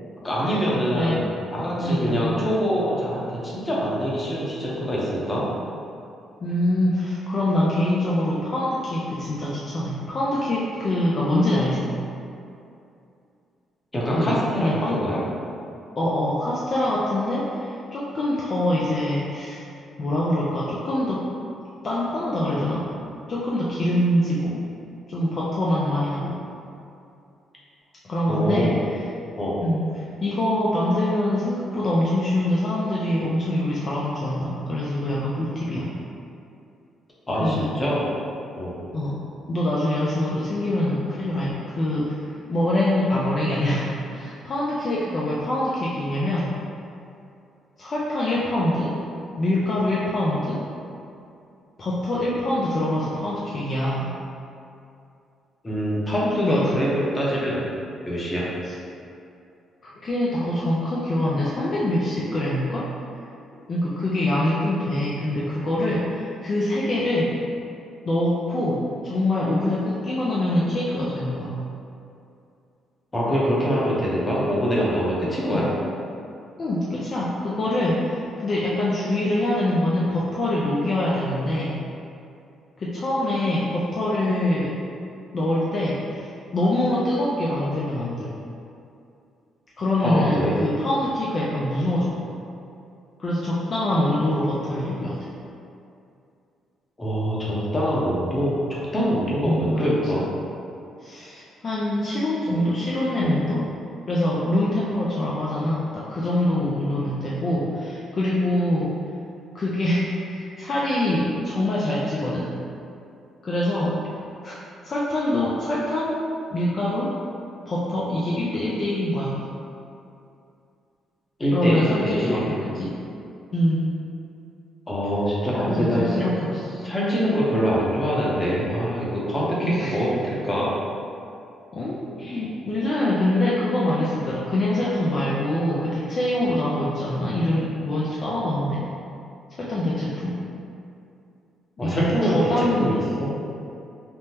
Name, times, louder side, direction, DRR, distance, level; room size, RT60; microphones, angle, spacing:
voice 1, 0.2-1.2 1.5-5.5 13.9-15.2 28.3-28.8 29.4-29.7 37.3-38.1 38.5-38.9 55.6-57.6 58.1-58.4 73.1-75.7 90.0-90.6 97.0-100.2 121.4-122.5 124.9-126.3 126.8-130.7 132.2-132.4 141.8-143.3, equal, 20° left, -6 dB, 0.8 m, -24 dB
voice 2, 1.8-2.4 6.4-11.9 14.1-15.0 16.0-19.7 20.0-21.3 21.8-22.8 23.3-24.6 25.1-26.3 28.0-29.0 29.6-29.9 30.2-35.9 37.4-37.8 38.9-39.2 39.5-42.2 42.5-46.5 47.8-48.9 49.4-50.6 51.8-54.1 56.4-56.8 59.8-62.9 63.7-67.3 68.1-71.5 75.4-75.7 76.6-81.8 82.8-84.7 85.3-88.3 89.8-92.2 93.2-95.2 99.4-100.2 101.0-103.6 104.1-108.9 109.5-112.5 113.4-114.0 114.4-114.6 114.8-116.2 116.5-117.1 117.7-119.4 121.5-122.9 123.5-123.9 125.6-126.8 129.6-130.0 131.7-138.8 139.6-140.4 141.8-142.9, left 1 dB, 45° left, -7 dB, 0.4 m, -24 dB
3.4 x 2.1 x 2.8 m, 2.5 s
cardioid pair, 90°, 0 cm